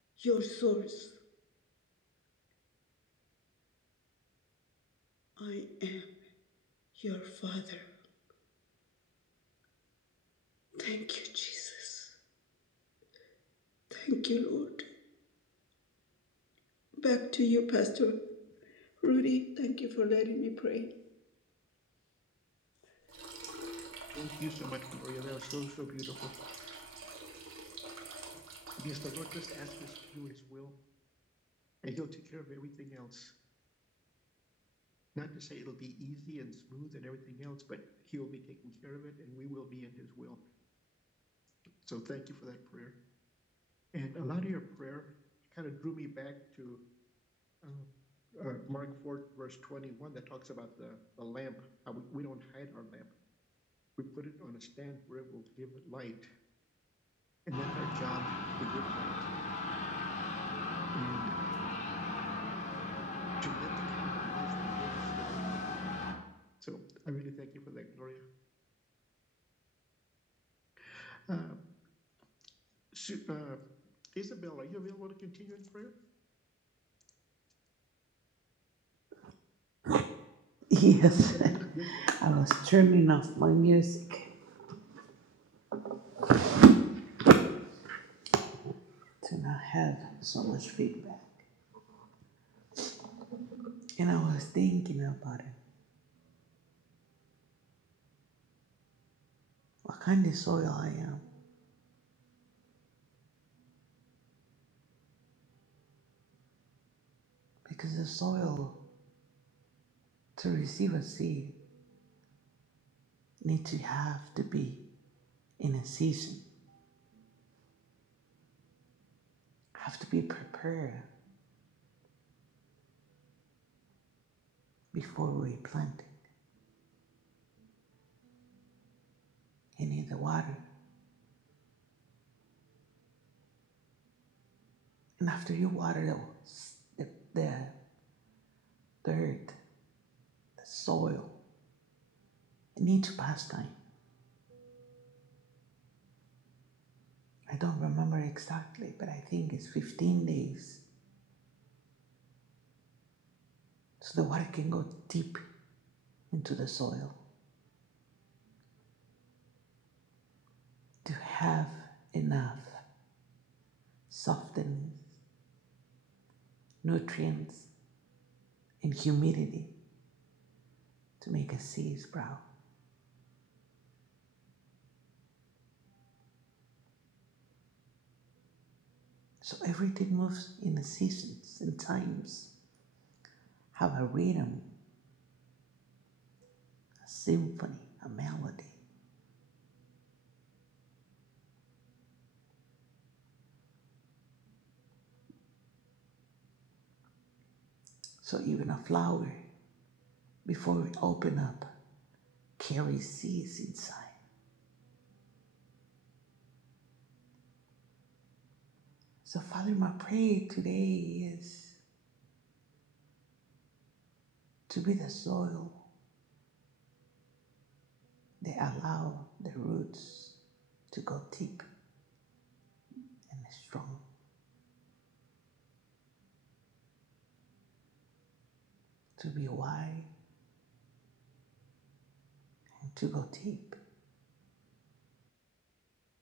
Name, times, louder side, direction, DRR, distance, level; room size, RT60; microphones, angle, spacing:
voice 1, 0.2-1.1 5.4-6.0 7.0-7.8 10.7-12.1 13.9-14.7 17.0-18.1 19.0-20.9, left 3 dB, 70° left, 9 dB, 0.6 m, -32 dB
sound 1, 23.1-30.3, right 3 dB, 90° right, 1.0 m, -47 dB
voice 2, 24.1-26.4 28.8-30.7 31.8-33.3 35.2-40.4 41.9-42.9 43.9-45.1 45.5-46.8 47.6-47.9 48.3-53.1 54.0-56.4 57.5-59.3 60.9-61.4 63.4-66.0 66.6-68.3 70.8-71.6 72.9-73.6 74.2-75.9 81.2-82.1, equal, ahead, 7 dB, 0.4 m, -45 dB
sound 2, 57.5-66.1, left 2 dB, 35° left, 0.9 m, -37 dB
voice 3, 80.7-81.5 81.8-85.1 85.7-88.7 89.2-91.3 91.9-92.1 92.7-95.5 99.8-101.3 107.7-108.8 110.4-111.5 113.4-114.8 115.6-116.4 119.7-121.0 124.9-125.9 129.8-130.6 135.2-136.7 137.0-137.1 137.3-137.7 139.0-139.6 140.6-141.3 142.8-143.7 144.5-145.0 147.5-150.8 154.0-155.5 156.3-157.1 161.1-162.8 164.1-164.9 166.8-167.6 168.8-169.7 171.2-172.4 179.4-182.5 183.7-184.6 187.0-188.5 198.2-199.4 200.5-201.7 202.6-204.1 209.3-211.7 214.7-215.9 218.4-220.3 220.9-221.5 223.0-224.0 229.2-230.1 232.8-233.6, right 5 dB, 65° right, 10 dB, 0.3 m, -31 dB
5.8 x 4.0 x 6.1 m, 0.93 s
head